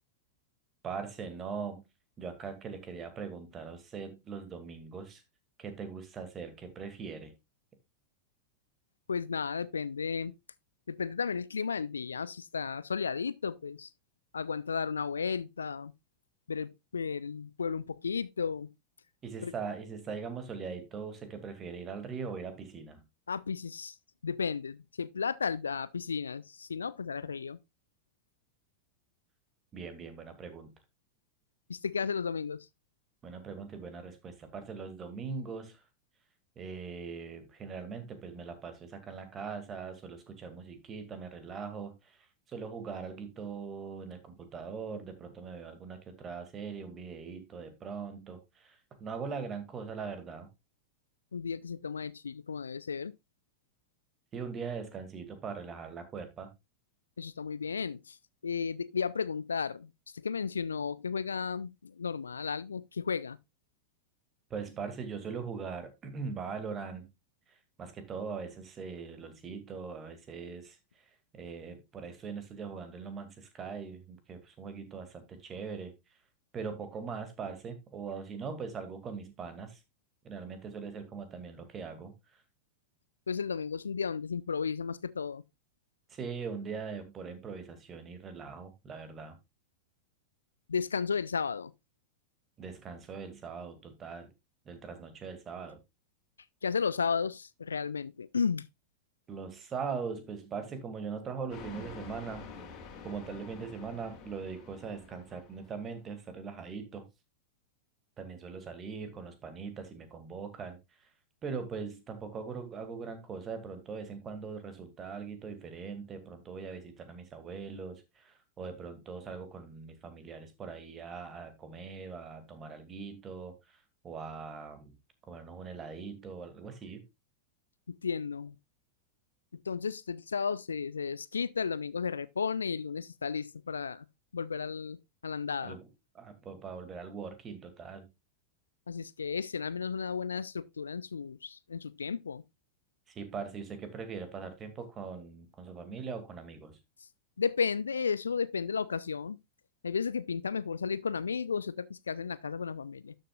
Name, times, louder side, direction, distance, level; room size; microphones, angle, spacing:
voice 1, 0.8-1.8 2.2-5.2 5.6-7.3 19.2-23.0 29.7-30.7 33.2-35.8 36.6-50.5 54.3-56.5 64.5-67.1 67.5-75.9 76.5-79.8 80.2-82.4 86.1-89.4 92.6-94.3 94.7-95.8 99.3-102.4 103.0-107.1 108.2-111.1 111.4-125.0 125.3-127.0 135.6-135.9 136.1-138.1 143.1-146.8, right 5 dB, 25° right, 2.2 m, -41 dB
voice 2, 9.1-10.3 10.9-13.9 14.3-15.9 16.5-18.7 19.4-19.5 23.3-24.0 24.2-27.6 31.7-32.7 51.3-53.1 57.2-58.2 58.4-63.4 83.3-85.4 90.7-91.7 96.6-98.7 127.9-128.6 129.7-134.1 134.3-135.8 138.9-142.4 147.4-149.4 149.8-153.1, left 6 dB, 75° left, 0.4 m, -34 dB
sound 1, 101.5-106.0, left 4 dB, 35° left, 2.8 m, -48 dB
12.5 x 6.7 x 2.4 m
figure-of-eight pair, 90°, 0 cm